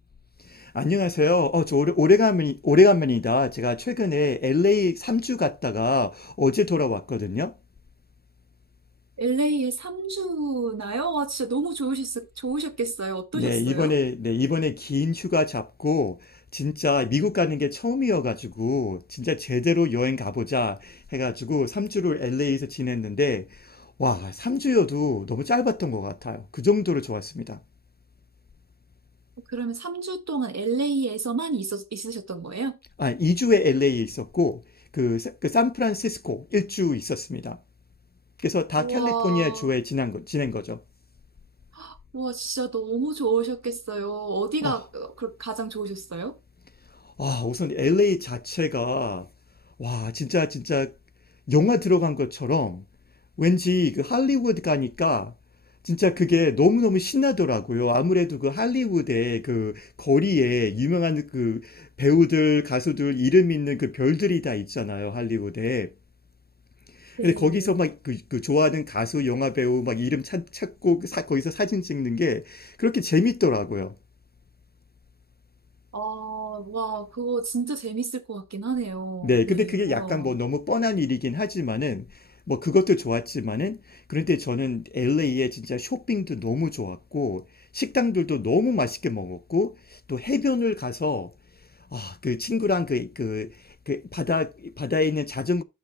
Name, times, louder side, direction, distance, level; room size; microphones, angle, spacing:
voice 1, 0.4-7.5 13.3-27.6 33.0-34.6 34.9-37.6 38.4-40.8 44.6-44.7 47.0-49.3 49.8-50.9 51.5-52.8 53.4-55.3 55.8-65.9 67.0-73.9 79.2-82.1 82.5-87.4 87.7-91.3 91.9-95.6, left 3 dB, 30° left, 0.4 m, -24 dB
voice 2, 9.2-13.9 29.5-32.8 38.8-39.7 41.7-46.4 67.2-67.7 75.9-80.4, right 4 dB, 55° right, 1.0 m, -29 dB
6.9 x 5.5 x 4.2 m
wide cardioid pair, 60°, 33 cm